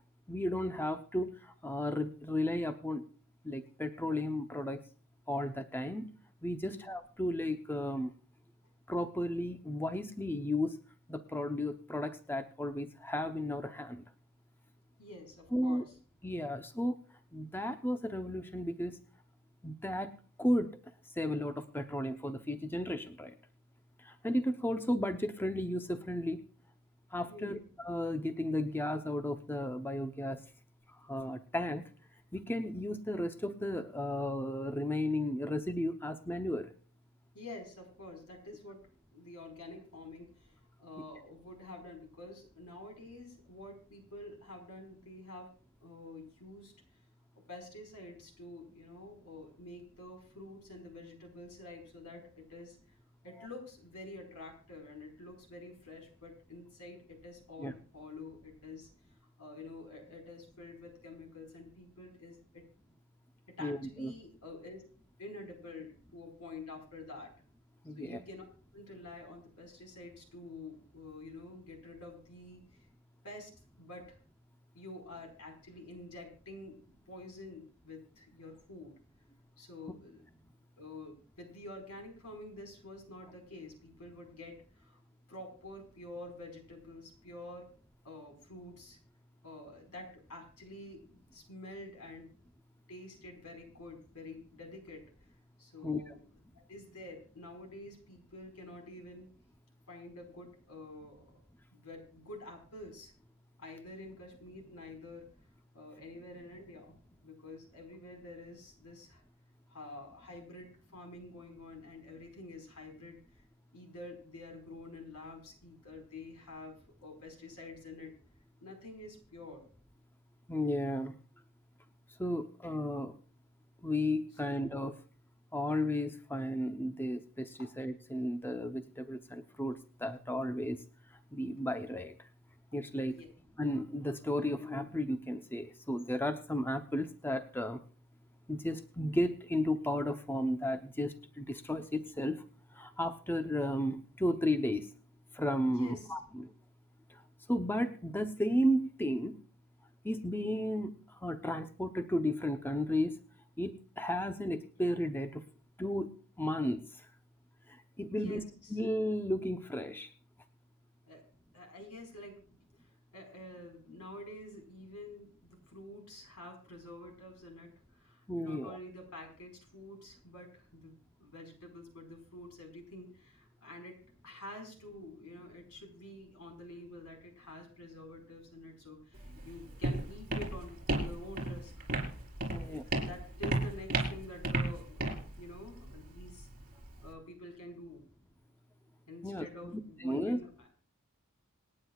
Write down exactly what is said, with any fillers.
We don't have to uh, re- rely upon like petroleum products all the time. We just have to like um, properly wisely use the produ- products that always have in our hand. Yes, of So course. yeah, so that was a revolution because that could save a lot of petroleum for the future generation, right? And it was also budget friendly, user friendly. After Hmm. uh, getting the gas out of the biogas uh, tank, we can use the rest of the uh, remaining residue as manure. Yes, of course. That is what the organic farming uh, would have done, because nowadays what people have done, they have uh, used pesticides to, you know, uh, make the fruits and the vegetables ripe so that it is, it looks very attractive and it looks very fresh, but inside it is Yeah. all hollow. It is, uh, you know, it, it is filled with chemicals, and people is it it Yeah. actually uh, is inedible to a point after that. So you Yeah. cannot even rely on the pesticides to uh, you know, get rid of the pests, but you are actually injecting poison with your food. So uh, with the organic farming, this was not the case. People would get proper pure vegetables, pure uh, fruits uh, that actually smelled and tasted very good, very delicate. Yeah. So that is there. Nowadays, people cannot even find a good, uh, ve- good apples either in Kashmir, neither uh, anywhere in India, because everywhere there is this uh, hybrid farming going on, and everything is hybrid. Either they are grown in labs, either they have uh, pesticides in it. Nothing is pure. Yeah. So uh, we kind of always find these pesticides in the vegetables and fruits that always we buy, right? It's like, Yeah. and the story of apple, you can say. So there are some apples that uh, just get into powder form that just destroys itself after um, two three days from Yes. farming. So, but the same thing is being uh, transported to different countries. It has an expiry date of two months. It will be Yes. still looking fresh. uh, I guess like uh, uh, nowadays even the fruits have preservatives in it. Not Yeah, only the packaged foods, but the vegetables, but the fruits, everything, and it has to, you know, it should be on the label that it has preservatives in it, so you can eat it on your own risk. yeah, That is the next thing that the, you know, these uh, people can do yeah. instead So of the thing is, going.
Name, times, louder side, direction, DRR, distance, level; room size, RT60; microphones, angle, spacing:
voice 1, 0.3-1.3 1.6-3.0 3.4-4.8 5.3-6.1 6.4-8.1 8.9-10.8 11.1-14.0 15.5-15.8 16.2-17.0 17.3-19.0 19.6-20.1 20.4-20.8 21.2-23.3 24.0-26.4 27.1-30.4 31.1-31.8 32.3-36.7 57.6-57.7 63.6-64.1 67.8-68.2 95.8-96.1 120.5-121.1 122.2-123.1 123.8-124.9 125.5-130.8 131.3-132.1 132.7-133.2 133.6-137.8 138.5-142.4 142.7-144.9 145.3-146.5 147.5-149.4 150.0-150.9 151.2-153.2 153.6-155.4 155.8-156.8 157.7-160.1 168.3-168.8 182.5-182.8 189.2-190.4, left 1 dB, 10° left, 7 dB, 0.8 m, -34 dB
voice 2, 15.0-15.9 27.3-27.6 37.3-38.8 39.1-45.5 45.8-46.7 47.5-53.0 53.2-62.6 63.5-64.8 65.2-67.3 67.9-68.4 68.7-72.6 73.2-73.5 73.8-74.2 74.7-76.8 77.0-78.9 79.6-80.2 80.8-85.0 85.3-87.7 88.0-89.0 89.4-92.3 92.9-95.0 95.6-96.2 96.5-99.3 99.9-101.3 101.7-103.1 103.6-105.3 105.7-107.0 107.2-109.2 109.7-113.2 113.7-118.1 118.6-119.6 124.4-124.5 127.6-127.7 133.1-133.3 145.6-146.0 158.1-158.8 161.1-161.2 161.5-162.3 163.1-174.0 174.2-181.9 182.5-185.1 185.4-186.5 187.0-188.0 189.1-190.7, left 2 dB, 85° left, 4 dB, 5.0 m, -48 dB
Walk footsteps, 179.1-187.1, right 2 dB, 40° right, 4.4 m, -35 dB
26.5 x 9.8 x 2.4 m, 0.40 s
head